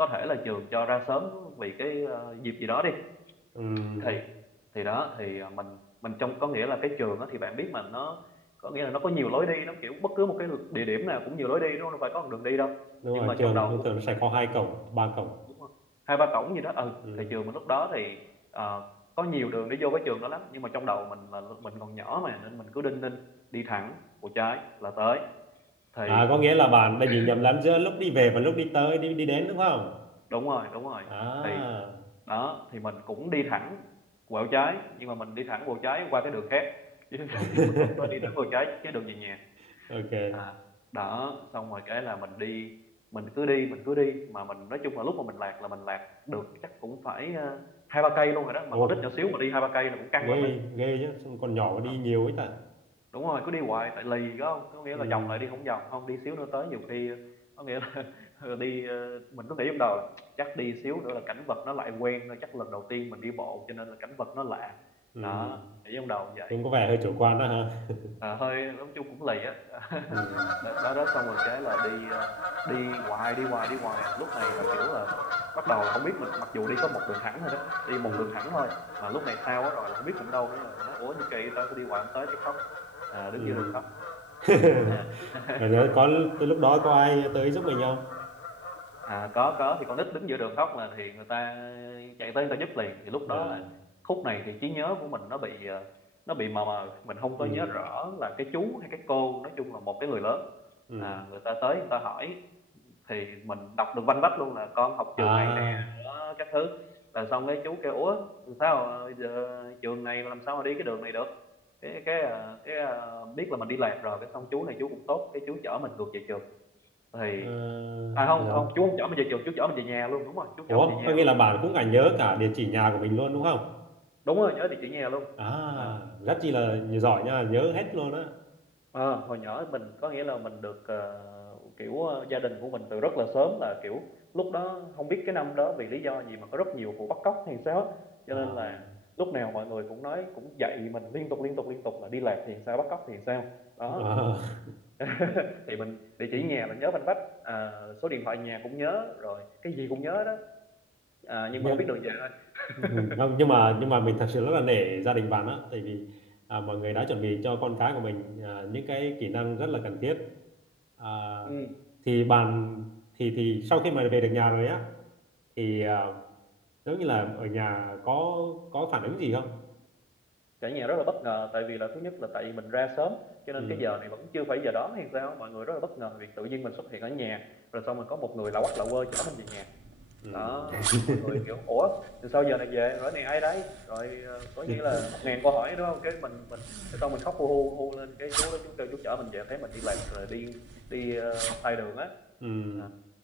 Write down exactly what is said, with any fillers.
có thể là trường cho ra sớm vì cái uh, dịp gì đó đi. Ừ. thì thì đó thì mình mình trong có nghĩa là cái trường đó thì bạn biết mà nó có nghĩa là nó có nhiều lối đi, nó kiểu bất cứ một cái địa điểm nào cũng nhiều lối đi, nó không phải có một đường đi đâu. Đúng nhưng rồi, mà trường trong đầu thường sẽ có hai cổng, ba cổng, đúng không? hai ba cổng gì đó. Ừ. ừ. Thì trường mình lúc đó thì uh, có nhiều đường để vô cái trường đó lắm, nhưng mà trong đầu mình là mình còn nhỏ mà nên mình cứ đinh ninh đi thẳng của trái là tới. Thì à có nghĩa là bạn đã nhìn nhầm lẫn giữa lúc đi về và lúc đi tới đi đi đến đúng không? Đúng rồi, đúng rồi. À. Thì đó thì mình cũng đi thẳng quẹo trái, nhưng mà mình đi thẳng quẹo trái qua cái đường khác chứ tôi đi thẳng quẹo trái cái đường về nhà. Ok. À, đó xong rồi cái là mình đi mình cứ đi mình cứ đi mà mình nói chung là lúc mà mình lạc là mình lạc được chắc cũng phải uh, hai ba cây luôn rồi đó, mà con nít nhỏ xíu mà đi hai ba cây là cũng căng lắm. Ghê ghê chứ, còn nhỏ đi nhiều ấy ta. Đúng rồi, cứ đi hoài tại lì có không, có nghĩa là ừ. vòng lại đi không vòng, không đi xíu nữa tới, nhiều khi có nghĩa là đi mình cứ nghĩ trong đầu là chắc đi xíu nữa là cảnh vật nó lại quen, chắc lần đầu tiên mình đi bộ cho nên là cảnh vật nó lạ. Ừ. Đó, nghĩ trong đầu vậy. Cũng có vẻ hơi chủ quan đó ha. À, hơi nói chung cũng lì á. Ừ. đó đó xong rồi cái là đi đi hoài đi hoài đi hoài lúc này là kiểu là bắt đầu không biết mình, mặc dù đi có một đường thẳng thôi đó, đi một đường thẳng thôi mà lúc này sao á rồi là không biết cũng đâu nữa rồi nói ủa như kỳ tao cứ đi hoài tới cái khóc. À, đứng dưới đường khóc. Rồi có tới lúc đó có ai tới giúp mình không? À có có thì con nít đứng giữa đường khóc là thì người ta chạy tới người ta giúp liền. Thì lúc đó à. là khúc này thì trí nhớ của mình nó bị nó bị mờ mờ, mình không có ừ. nhớ rõ là cái chú hay cái cô, nói chung là một cái người lớn. Ừ. À, người ta tới người ta hỏi thì mình đọc được vanh vách luôn là con học trường à. này nè đó, các thứ. Là xong cái chú kêu ủa sao giờ trường này làm sao mà đi cái đường này được, cái cái cái, cái biết là mình đi lạc rồi, cái xong chú này chú cũng tốt, cái chú chở mình ngược về trường. Thì ừ, à không, không chú không chở mình về trường, chú chở mình về nhà luôn. Đúng rồi, chú chở mình về nhà. Có nghĩa là bạn cũng ảnh nhớ cả địa chỉ nhà của mình luôn đúng không? Đúng rồi, nhớ địa chỉ nhà luôn. À, à. rất chi là giỏi nha, nhớ hết luôn á. À, hồi nhỏ mình có nghĩa là mình được uh, kiểu uh, gia đình của mình từ rất là sớm là kiểu lúc đó không biết cái năm đó vì lý do gì mà có rất nhiều vụ bắt cóc hay sao, cho nên à. là lúc nào mọi người cũng nói cũng dạy mình liên tục liên tục liên tục là đi lạc thì sao, bắt cóc thì sao đó. À. Thì mình địa chỉ nhà mình nhớ vanh vách, à, số điện thoại nhà cũng nhớ rồi, cái gì cũng nhớ đó. À, nhưng mà không biết đường về thôi. Không, nhưng mà nhưng mà mình thật sự rất là nể gia đình bạn á, tại vì à, mọi người đã chuẩn bị cho con cái của mình à, những cái kỹ năng rất là cần thiết. À, ừ. Thì bạn thì thì sau khi mà về được nhà rồi á thì à, giống như là ở nhà có có phản ứng gì không? Cả nhà rất là bất ngờ, tại vì là thứ nhất là tại vì mình ra sớm cho nên ừ. cái giờ này vẫn chưa phải giờ đó hay sao, mọi người rất là bất ngờ vì tự nhiên mình xuất hiện ở nhà rồi xong rồi có một người lạ quắc lạ quơ chở mình về nhà. Đó, mọi người kiểu ủa từ sau giờ này về rồi này ai đấy, rồi có nghĩa là một ngàn câu hỏi đúng không, cái mình mình sau mình khóc hu hu hu lên, cái chú đó chú kêu chú chở mình về, thấy mình đi lạc rồi đi đi uh, thay đường á. Ừ. À.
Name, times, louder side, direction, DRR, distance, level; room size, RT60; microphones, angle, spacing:
voice 1, 0.0-3.0 4.0-4.3 4.7-5.8 6.0-8.2 8.6-12.8 13.1-13.7 14.1-14.2 15.6-15.7 16.1-18.2 18.5-18.9 19.2-23.2 23.5-25.2 25.9-26.3 27.1-27.3 30.3-31.1 31.4-31.7 32.3-33.9 34.3-36.7 37.1-39.4 39.8-40.0 40.3-40.5 40.9-42.7 43.1-46.4 46.8-47.6 47.9-50.5 51.8-51.9 53.1-57.2 57.6-60.1 60.4-64.7 65.2-66.6 68.2-70.2 70.6-72.3 72.7-75.1 75.6-77.6 77.9-78.7 79.0-82.6 83.1-83.8 84.9-85.0 85.3-85.8 89.1-93.6 94.0-95.9 96.3-100.5 101.0-102.4 103.1-106.7 107.1-111.3 111.8-116.4 117.1-117.5 118.1-121.3 124.3-125.3 125.8-126.0 128.9-134.1 134.3-137.9 138.3-138.8 139.2-143.5 143.8-144.0 145.0-150.4 151.2-153.2 161.4-161.7 170.6-173.2 173.5-177.4 177.7-179.7 180.3-186.6 187.0-190.6 190.9-192.1 192.8-192.9, left 2 dB, 15° left, 9 dB, 0.7 m, -32 dB
voice 2, 3.5-4.2 13.0-15.3 17.1-17.3 26.1-30.0 31.1-31.9 37.3-38.3 39.9-40.4 48.7-48.9 50.2-52.6 55.0-55.3 65.1-65.6 66.5-68.0 70.1-70.5 78.0-78.3 83.4-83.7 84.4-88.1 93.3-93.7 97.4-97.7 100.9-101.2 105.2-105.8 117.4-118.6 120.7-123.7 125.4-128.3 138.3-138.7 143.9-144.6 146.3-146.4 151.6-151.8 152.8-156.1 156.5-160.2 161.0-161.5 162.1-162.8 163.2-164.9 165.6-166.2 166.9-169.5 173.6-173.8 180.2-181.4 184.7-185.0 192.4-192.9, right 2 dB, 35° right, 8 dB, 0.8 m, -26 dB
Fowl / Bird vocalization bird call bird song, 70.1-90.0, left 2 dB, 75° left, 1.2 m, -35 dB
sound 1, 178.4-191.8, right 8 dB, 85° right, 0.7 m, -40 dB
19.5 x 9.0 x 3.2 m, 0.95 s
head